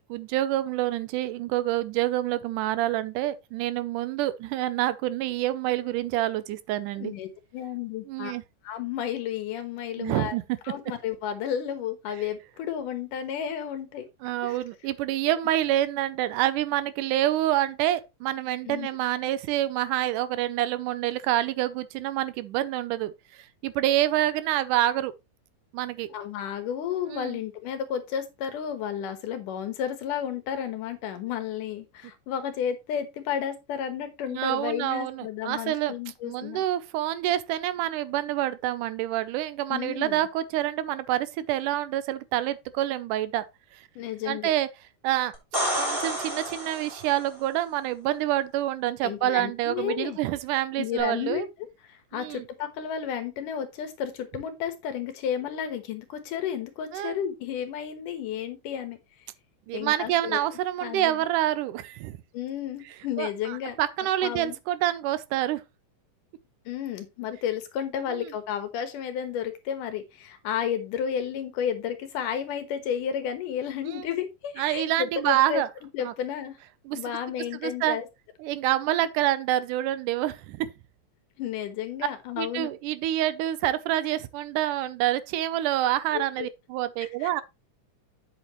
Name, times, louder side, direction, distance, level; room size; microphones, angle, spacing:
voice 1, 0.1-7.1 8.1-8.4 10.0-10.4 14.2-25.1 25.7-26.1 27.1-27.4 34.3-35.9 36.2-43.5 43.7-43.9 44.3-44.7 45.0-45.3 45.8-51.5 52.1-52.5 56.9-57.2 59.7-62.2 63.2-65.6 68.1-68.3 73.8-74.1 74.6-75.7 76.0-76.1 76.9-77.0 77.6-78.0 78.4-80.7 82.4-87.4, right 13 dB, 80° right, 2.2 m, -27 dB
voice 2, 7.0-8.3 8.6-10.4 10.7-14.1 14.4-14.6 18.6-18.9 26.1-36.6 39.7-40.3 44.0-44.5 49.0-50.2 50.8-51.4 51.9-59.0 59.7-60.4 60.8-61.2 62.3-64.6 66.7-75.6 75.9-76.6 76.9-78.1 81.4-82.7 86.1-86.2 87.0-87.3, left 9 dB, 80° left, 2.8 m, -32 dB
sound 1, 45.3-47.3 51.0-51.1, right 1 dB, 15° right, 3.4 m, -30 dB
8.2 x 7.2 x 3.0 m
omnidirectional pair, 3.7 m